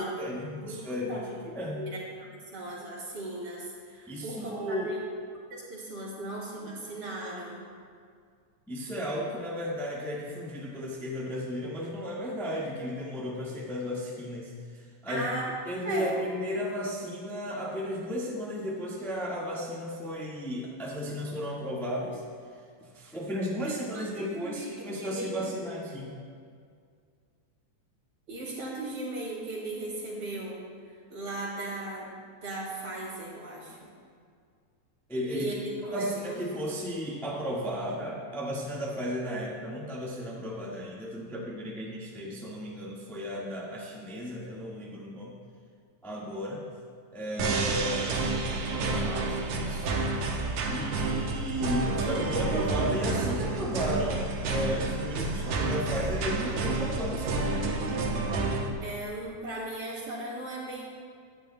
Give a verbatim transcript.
É, isso é gratificante. Né, com relação às vacinas, o Isso comportamento de muitas pessoas não se vacinaram. Isso é algo que, na verdade, é difundido pela esquerda brasileira, mas não é verdade, que ele demorou para aceitar as vacinas. A Ah, gente teve a é. primeira vacina apenas duas semanas depois que a, a vacina foi, as vacinas foram aprovadas. Apenas duas semanas depois que começou a se vacinar aqui. E os tantos de e-mail que ele recebeu lá da, da Pfizer, eu acho. Ele, E ele ele queria uma vacina que conversou. fosse aprovada. A vacina da Pfizer na época não estava sendo aprovada ainda, tanto que a primeira que a gente teve, se eu não me engano, foi a da a chinesa, que eu não lembro o nome agora. É, eu acho isso. E estava sendo aprovada e assim que aprovaram é, os primeiros funcionários da Pfizer, eles não foram aprovados. É, para mim a história não é bem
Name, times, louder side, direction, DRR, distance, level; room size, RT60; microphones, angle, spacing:
voice 1, 0.0-1.8 4.1-4.9 8.7-15.3 15.6-22.2 22.8-26.1 35.1-35.5 35.9-45.3 46.0-46.6 47.1-48.1 48.7-49.9 50.6-57.5, equal, ahead, -6 dB, 0.7 m, -34 dB
voice 2, 0.6-1.4 1.7-4.9 5.5-7.7 15.1-15.4 15.8-16.1 23.6-25.4 28.3-30.6 31.1-32.2 32.4-33.9 35.3-36.4 58.8-60.8, right 2 dB, 45° right, -4 dB, 3.2 m, -37 dB
sound 1, 47.4-58.7, right 3 dB, 90° right, 2.4 m, -29 dB
17.5 x 10.5 x 2.3 m, 2.1 s
omnidirectional pair, 3.4 m